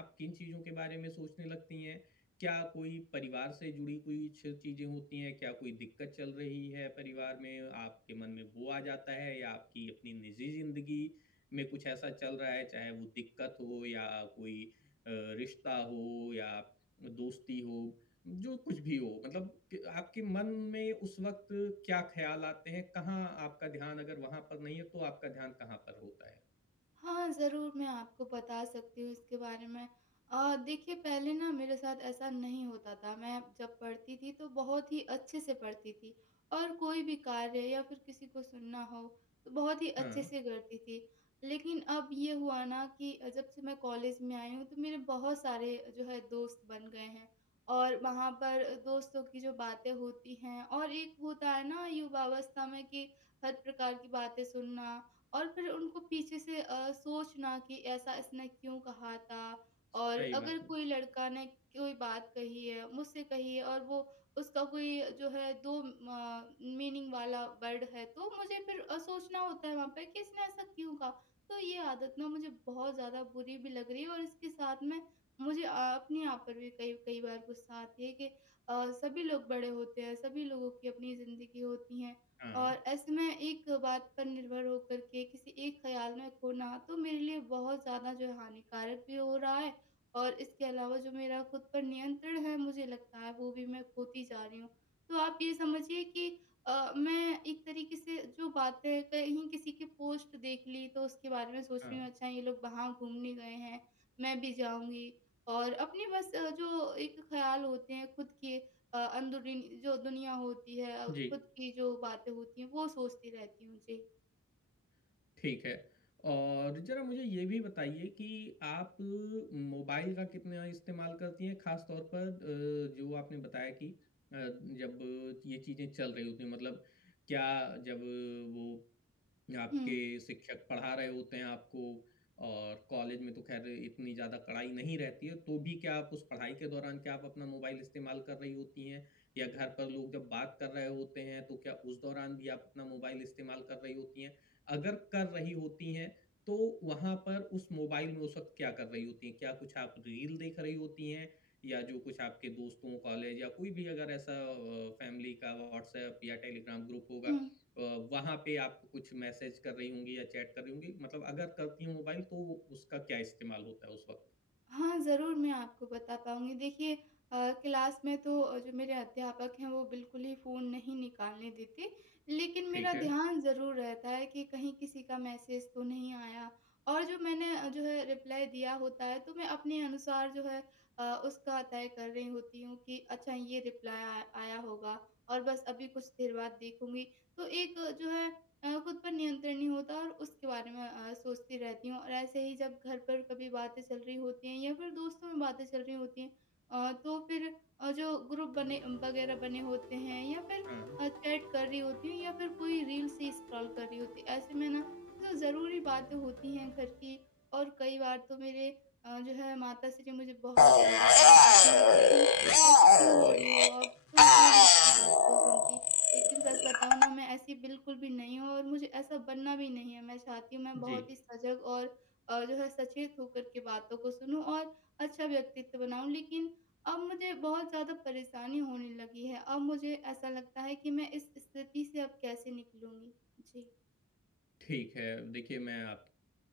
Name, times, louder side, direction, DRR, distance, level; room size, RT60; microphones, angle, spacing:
voice 1, 0.0-2.0 2.4-11.1 11.5-14.7 15.1-16.6 17.0-17.9 18.2-26.3 40.0-40.3 60.2-60.7 82.4-82.7 101.8-102.0 111.1-111.3 115.4-115.8 116.2-124.0 124.3-126.8 127.3-128.8 129.5-132.0 132.4-139.0 139.4-144.3 144.7-146.1 146.5-151.3 151.6-157.3 157.8-164.2 172.7-173.1 200.6-201.0 220.7-221.1 234.6-236.1, left 2 dB, 40° left, 8 dB, 1.1 m, -42 dB
voice 2, 27.0-29.9 30.3-36.1 36.5-39.1 39.4-41.0 41.4-47.3 47.7-53.1 53.4-55.0 55.3-59.6 59.9-64.0 64.4-70.5 70.8-71.1 71.5-75.0 75.4-78.3 78.7-82.1 82.5-85.3 85.6-89.7 90.1-94.7 95.1-96.3 96.6-99.6 100.0-103.8 104.2-105.1 105.5-108.6 108.9-114.0 129.7-130.0 157.2-157.5 164.7-167.0 167.3-176.5 176.9-180.6 181.0-185.0 185.3-187.1 187.4-188.3 188.6-196.3 196.7-197.5 197.8-200.6 201.0-204.9 205.2-207.2 207.5-208.7 209.0-212.3 212.6-215.8 216.1-221.0 221.3-221.9 222.3-224.7 225.0-226.5 226.8-231.2 231.5-233.1 233.5-233.7, equal, 35° right, 4 dB, 1.5 m, -39 dB
sound 1, 198.5-207.5, equal, 60° right, 3.5 m, -51 dB
sound 2, 210.6-213.9 214.2-217.1, left 7 dB, 65° left, 0.5 m, -21 dB
16.0 x 9.1 x 2.3 m, 0.38 s
head